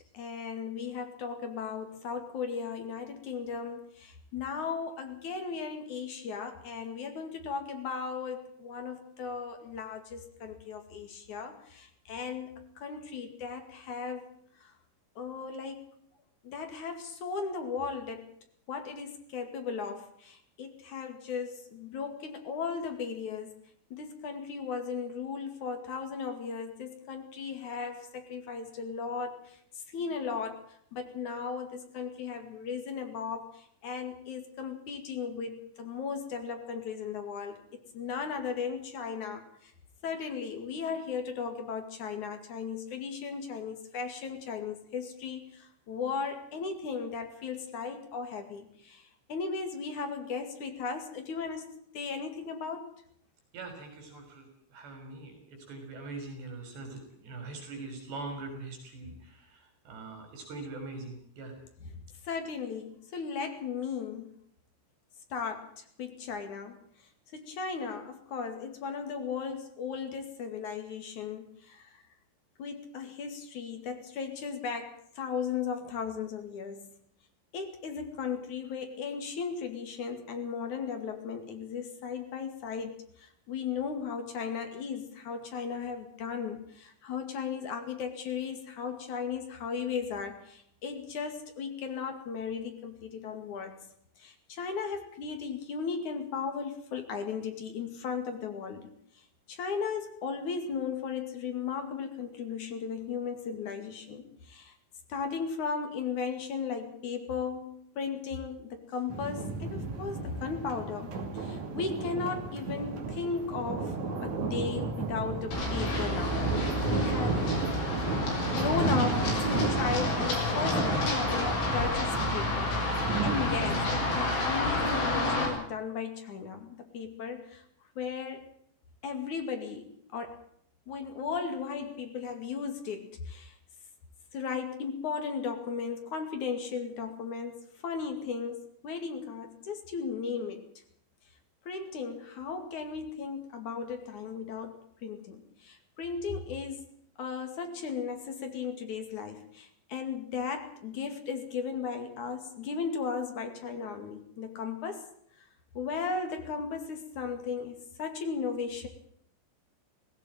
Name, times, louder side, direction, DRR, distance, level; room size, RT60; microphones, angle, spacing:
voice 1, 0.1-14.3 14.6-14.7 15.2-15.8 16.4-18.3 18.7-23.5 23.9-29.6 29.9-30.6 30.9-39.7 40.0-52.9 62.2-64.3 65.3-66.8 67.3-71.9 72.6-76.9 77.5-93.8 94.2-98.9 99.5-104.7 105.1-117.4 118.6-123.9 124.1-127.6 128.0-128.4 129.0-130.4 130.9-133.5 134.3-137.6 137.8-140.6 141.6-146.8 147.2-155.1 155.7-158.9, left 5 dB, 50° left, 6 dB, 3.1 m, -36 dB
voice 2, 53.5-61.5, right 3 dB, 65° right, 5 dB, 5.8 m, -42 dB
sound 1, 109.1-124.2, right 4 dB, 45° right, 3.5 m, -33 dB
Run, 115.5-125.5, left 2 dB, 70° left, 9.0 m, -30 dB
18.0 x 17.0 x 8.9 m, 0.67 s
omnidirectional pair, 5.4 m